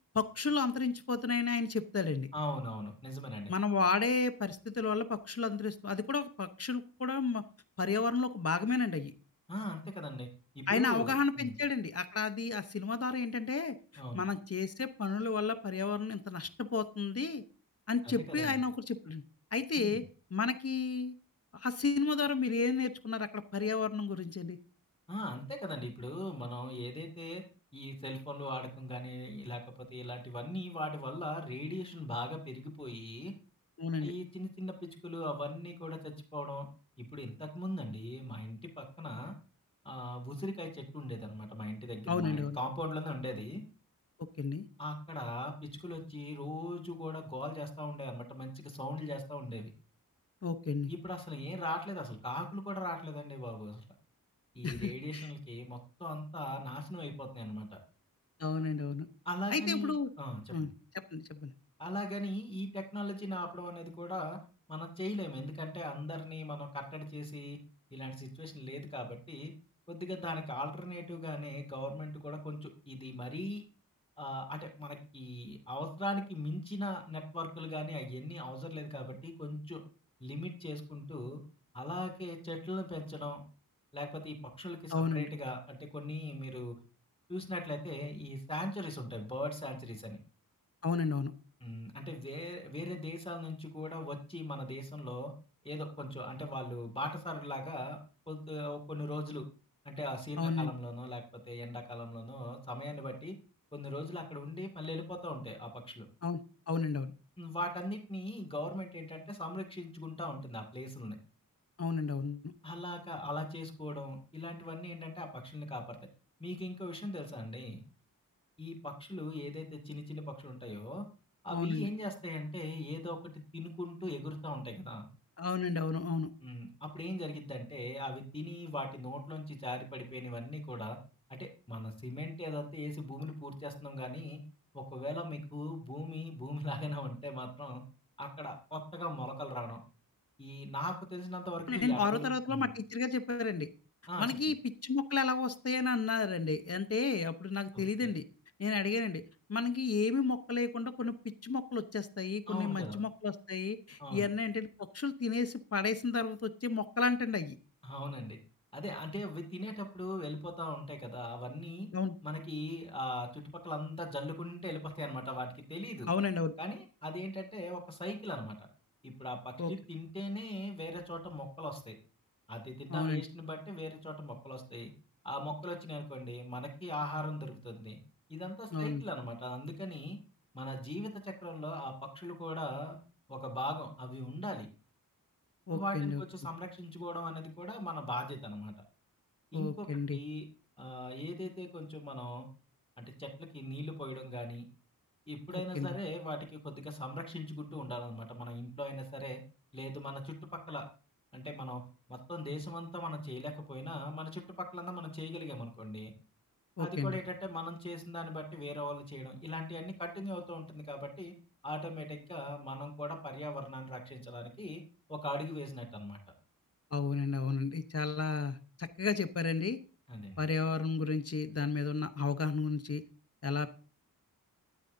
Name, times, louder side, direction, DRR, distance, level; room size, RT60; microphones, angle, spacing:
voice 1, 0.1-2.3 3.5-7.4 7.8-9.1 10.7-13.8 14.1-17.4 17.9-19.2 19.5-20.0 20.3-21.1 21.5-24.6 33.8-34.1 42.1-42.6 44.4-44.7 50.4-50.9 54.6-55.3 58.4-59.1 59.5-60.1 60.5-60.7 60.9-61.5 84.9-85.3 90.8-91.3 100.4-100.7 106.2-106.4 106.7-107.1 111.8-112.5 121.5-121.9 125.4-126.3 141.7-143.7 144.2-144.6 144.8-148.2 148.6-149.2 149.5-151.1 151.4-157.6 161.9-162.1 166.0-166.5 169.6-169.7 172.9-173.2 178.7-179.0 185.7-186.2 189.5-190.2 195.5-195.9 206.8-207.2 216.9-219.8 220.4-223.0 223.4-223.7, left 4 dB, 45° left, 11 dB, 1.0 m, -32 dB
voice 2, 2.3-3.5 9.5-10.3 10.5-11.5 14.0-14.2 18.0-18.6 19.7-20.0 25.1-27.4 27.7-33.3 34.0-36.7 37.0-39.4 39.8-43.6 44.8-49.7 50.9-53.8 54.5-57.8 59.3-60.7 61.8-64.4 64.7-67.6 67.9-69.5 69.9-73.6 74.2-79.8 80.2-81.4 81.7-83.4 83.9-86.8 87.3-90.2 91.6-95.3 95.6-98.0 98.3-99.5 99.8-103.4 103.7-106.1 107.4-111.2 112.6-116.0 116.4-117.8 118.6-121.1 121.4-125.1 126.4-131.0 131.3-134.4 134.7-137.8 138.2-139.8 140.4-142.7 144.1-144.3 147.7-148.1 152.5-153.0 154.0-154.3 157.8-158.4 158.7-161.9 162.2-166.1 166.6-168.7 169.0-171.9 172.5-174.9 175.2-178.0 178.3-180.2 180.5-183.0 183.3-184.7 185.7-188.7 189.5-190.5 190.8-192.5 193.0-194.7 195.3-199.4 199.7-200.8 201.3-201.8 202.1-206.1 206.8-211.3 211.6-214.8 215.1-216.2 220.1-220.4, left 1 dB, 15° left, 5 dB, 2.4 m, -40 dB
13.0 x 12.5 x 2.7 m, 0.34 s
wide cardioid pair, 85°, 35 cm